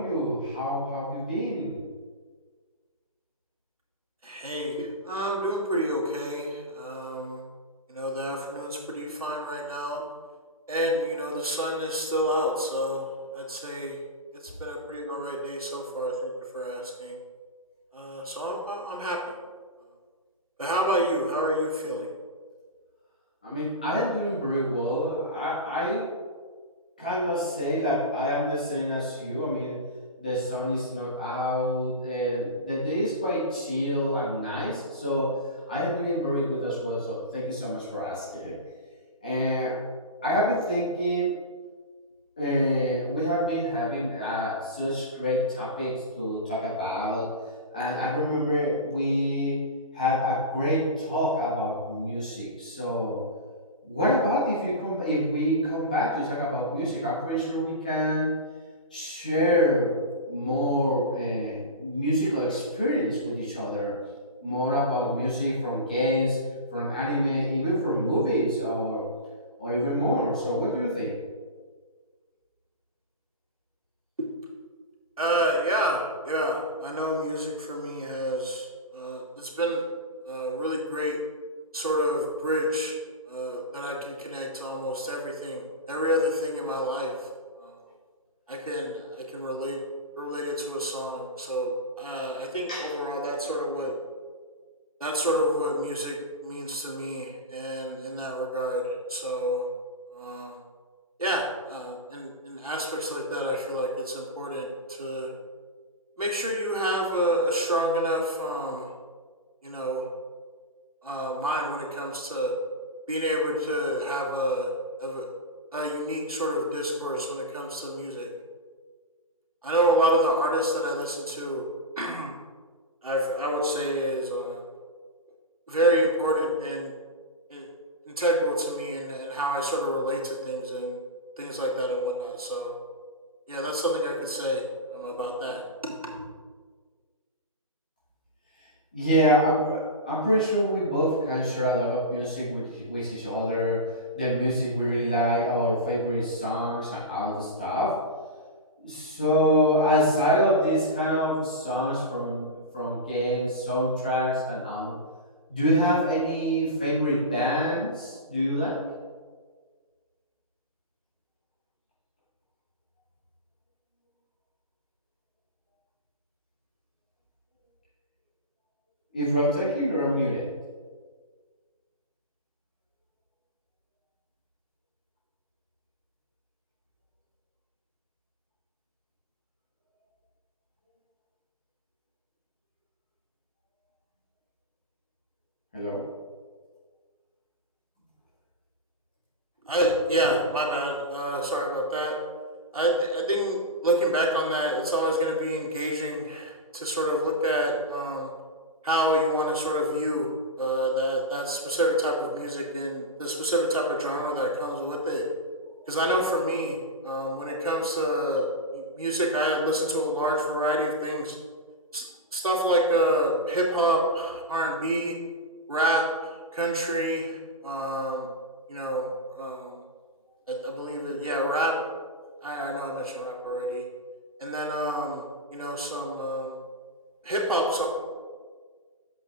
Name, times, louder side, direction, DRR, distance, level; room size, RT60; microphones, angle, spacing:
voice 1, 0.0-1.8 23.4-26.0 27.0-29.7 30.2-35.3 35.7-38.6 39.2-39.7 40.2-41.3 42.4-47.3 47.7-49.6 49.9-53.2 53.8-58.3 58.9-59.9 60.2-63.9 64.4-66.4 66.7-69.0 69.6-71.1 92.7-92.9 138.9-143.9 144.1-148.0 148.8-152.4 152.7-154.9 155.5-158.8 169.1-170.5 185.7-186.0, equal, 15° left, -10 dB, 1.4 m, -26 dB
voice 2, 4.2-7.4 7.9-10.0 10.7-13.1 13.3-14.0 14.6-17.2 17.9-19.4 20.6-22.1 75.2-79.8 80.3-81.2 81.7-83.0 83.3-87.3 87.6-87.8 88.5-89.8 90.2-93.9 95.0-96.2 96.4-99.7 100.1-100.6 101.2-105.3 106.2-108.9 109.6-110.0 111.0-112.5 113.1-114.7 115.0-115.3 115.7-118.3 119.6-121.6 122.0-122.4 123.0-124.6 125.7-126.9 127.5-127.7 128.1-131.0 131.4-132.7 133.5-134.6 134.9-136.2 189.6-192.2 192.7-198.3 198.8-200.3 200.6-205.2 205.9-206.8 207.0-211.3 211.9-212.1 212.3-215.1 215.7-218.3 218.7-219.8 220.5-221.7 222.4-223.8 224.4-225.2 225.5-226.6 227.2-227.9, equal, 80° right, -1 dB, 2.1 m, -28 dB
11.0 x 7.7 x 2.3 m, 1.5 s
figure-of-eight pair, 175°, 19 cm